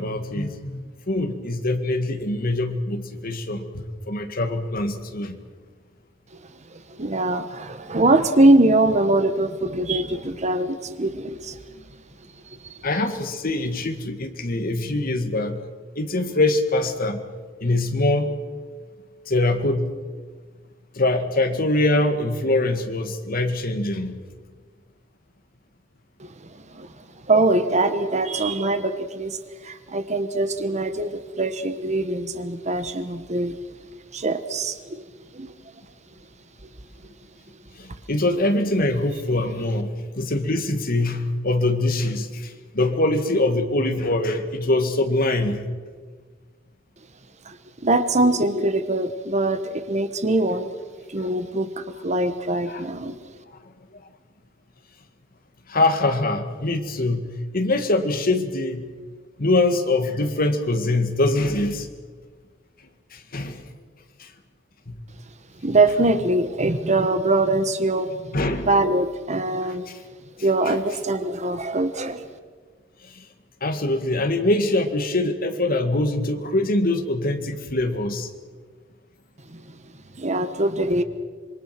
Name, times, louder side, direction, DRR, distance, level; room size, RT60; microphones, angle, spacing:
voice 1, 0.0-5.4 12.8-15.6 16.0-17.2 17.6-18.3 19.3-19.9 20.9-24.2 37.8-39.9 40.2-45.6 51.2-51.3 52.7-52.9 55.7-58.9 59.4-61.9 63.1-63.6 64.2-64.3 64.9-65.0 68.3-68.7 73.0-73.2 73.6-78.3, left 2 dB, 50° left, 6 dB, 2.0 m, -23 dB
voice 2, 6.5-11.8 12.6-12.8 26.2-33.6 34.1-35.0 35.3-35.5 47.4-50.7 51.1-53.2 65.6-69.9 70.4-72.3 79.5-79.8 80.1-81.0, right 2 dB, 40° right, 10 dB, 1.4 m, -23 dB
26.5 x 22.5 x 6.1 m, 1.5 s
head